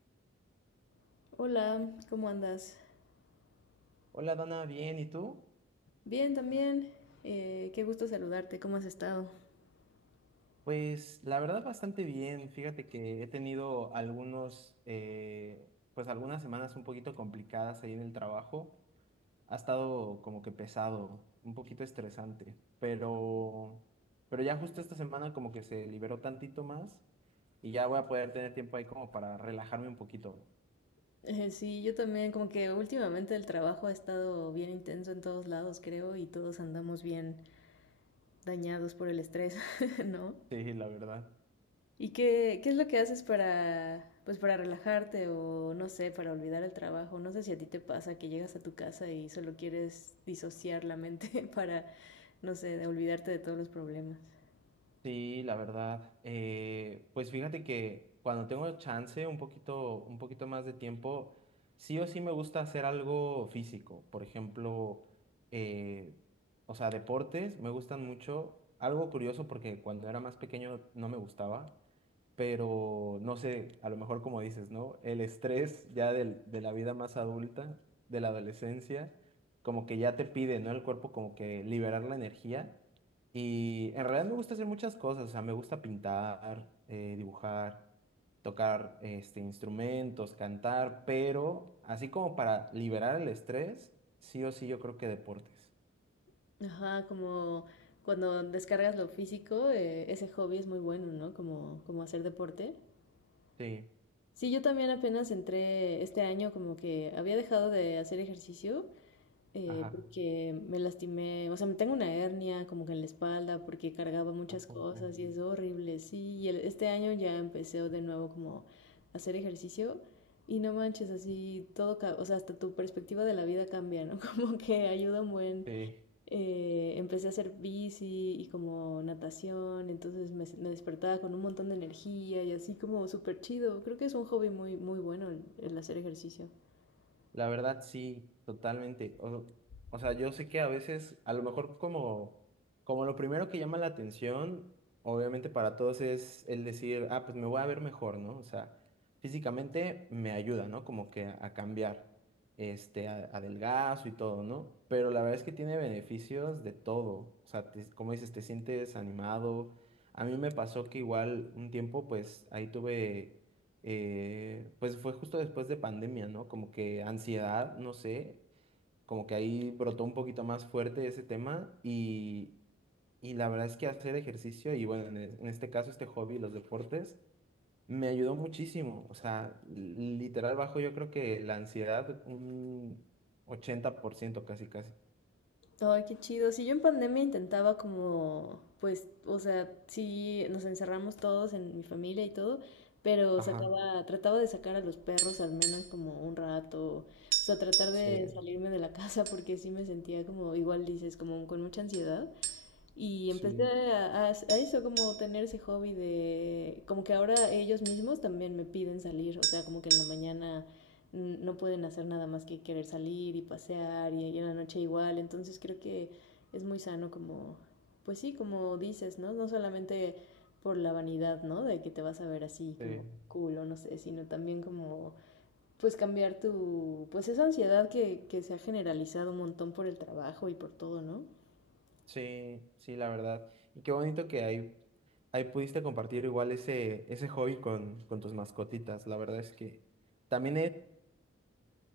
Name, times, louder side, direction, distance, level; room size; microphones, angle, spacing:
voice 1, 1.3-2.9 6.1-7.0 7.2-9.4 31.2-37.4 38.5-40.4 42.0-50.0 50.3-54.2 96.6-97.8 98.0-102.8 104.4-108.9 109.5-120.0 120.5-125.9 126.3-136.5 185.8-202.6 203.0-210.9 211.1-216.2 216.5-217.6 218.1-220.3 220.6-223.1 223.3-225.2 225.8-231.3, left 4 dB, 55° left, 0.4 m, -35 dB
voice 2, 4.1-5.4 10.7-15.7 16.0-18.7 19.5-22.5 22.8-23.8 24.3-26.9 27.6-30.4 40.5-41.3 55.0-61.3 61.8-65.0 65.5-66.1 66.7-68.5 68.8-71.7 72.4-77.8 78.1-79.1 79.6-82.7 83.3-87.8 88.4-93.9 94.2-95.4 103.6-103.9 109.7-109.9 114.9-115.1 125.7-125.9 137.3-138.2 138.5-139.5 139.9-142.3 142.9-144.6 145.0-148.7 149.2-152.0 152.6-159.7 160.2-163.3 163.8-168.3 169.1-172.5 173.2-177.1 177.9-183.0 183.5-184.9 193.4-193.7 198.1-198.3 203.4-203.6 222.8-223.1 232.1-232.6 232.9-233.4 233.8-234.7 235.3-239.8 240.3-240.7, right 3 dB, 30° right, 0.4 m, -37 dB
sound 1, 194.6-196.1 196.3-196.5 196.9-197.0 197.3-198.1 198.7-199.4 199.8-199.9 200.6-201.2 201.9-202.1 202.4-203.0 203.3-203.4 204.5-206.5 206.8-206.9 207.1-208.1 209.1-209.2 209.4-210.5, right 15 dB, 80° right, 1.1 m, -33 dB
17.5 x 10.5 x 4.6 m
head